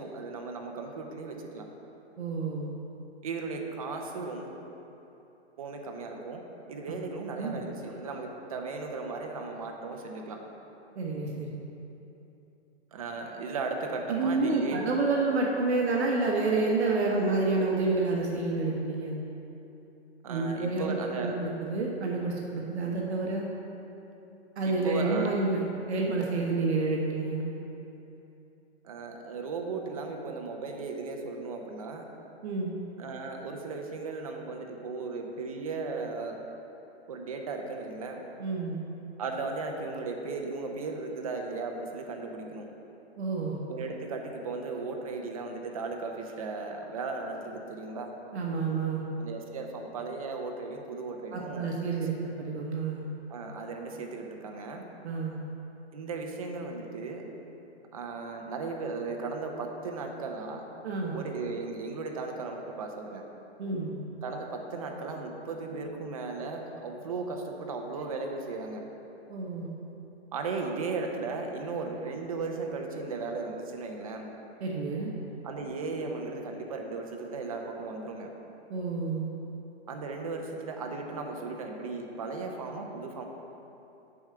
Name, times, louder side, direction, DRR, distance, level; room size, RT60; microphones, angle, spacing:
voice 1, 0.0-1.7 3.2-4.6 5.6-6.4 6.7-10.4 12.9-14.8 20.2-21.4 24.6-25.3 28.8-32.1 33.0-36.4 37.1-38.2 39.2-42.7 43.7-48.1 49.2-51.7 53.3-54.8 55.9-57.2 57.9-60.6 61.1-63.3 64.2-68.8 70.3-74.3 75.4-78.3 79.9-83.2, right 4 dB, 30° right, 2 dB, 0.6 m, -36 dB
voice 2, 2.2-2.7 7.4-7.6 11.0-11.6 14.1-19.2 20.3-23.5 24.6-27.5 32.4-32.8 38.4-38.8 43.2-43.6 48.3-49.0 51.3-53.1 55.0-55.4 60.8-61.1 63.6-64.0 69.3-69.7 74.6-75.1 78.7-79.3, right 3 dB, 70° right, -2 dB, 1.1 m, -29 dB
7.1 x 4.8 x 6.6 m, 2.9 s
hypercardioid pair, 170°, 34 cm